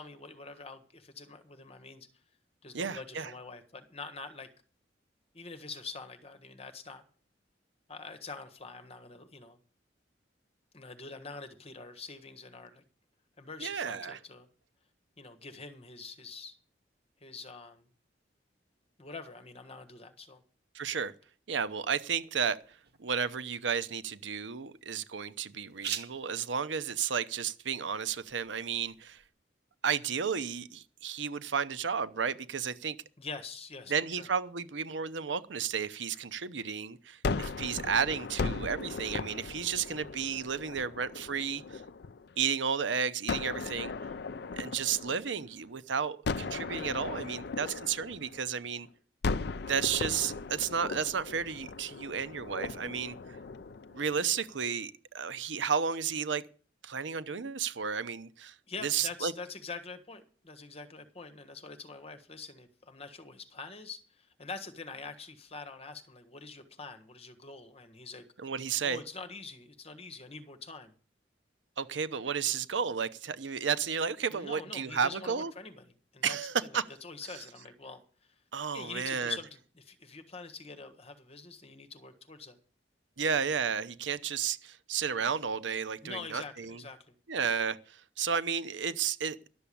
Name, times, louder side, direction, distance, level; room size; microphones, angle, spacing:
voice 1, 0.0-2.1 2.6-4.5 5.3-7.0 7.9-9.6 10.7-12.8 13.4-14.5 15.2-16.5 17.2-17.9 19.0-20.4 33.2-34.3 58.7-68.2 68.8-70.9 74.3-75.9 76.1-78.0 78.7-82.6 86.0-87.2, left 4 dB, 35° left, 1.4 m, -45 dB
voice 2, 2.7-3.3 13.6-14.2 20.7-21.1 21.5-22.6 23.0-29.2 29.8-33.0 33.9-41.8 42.4-43.9 44.5-48.9 49.7-53.2 53.9-56.4 56.8-58.5 58.8-59.3 68.4-69.0 71.8-75.5 76.2-76.8 78.5-79.4 83.2-86.8 87.3-89.5, right 6 dB, 80° right, 0.7 m, -32 dB
sound 1, 21.8-29.3, right 8 dB, 60° right, 1.3 m, -48 dB
Gunshot gunfire, 37.2-42.4 43.3-45.7 46.2-48.7 49.2-54.4, left 4 dB, 60° left, 0.5 m, -37 dB
11.5 x 7.0 x 8.5 m
head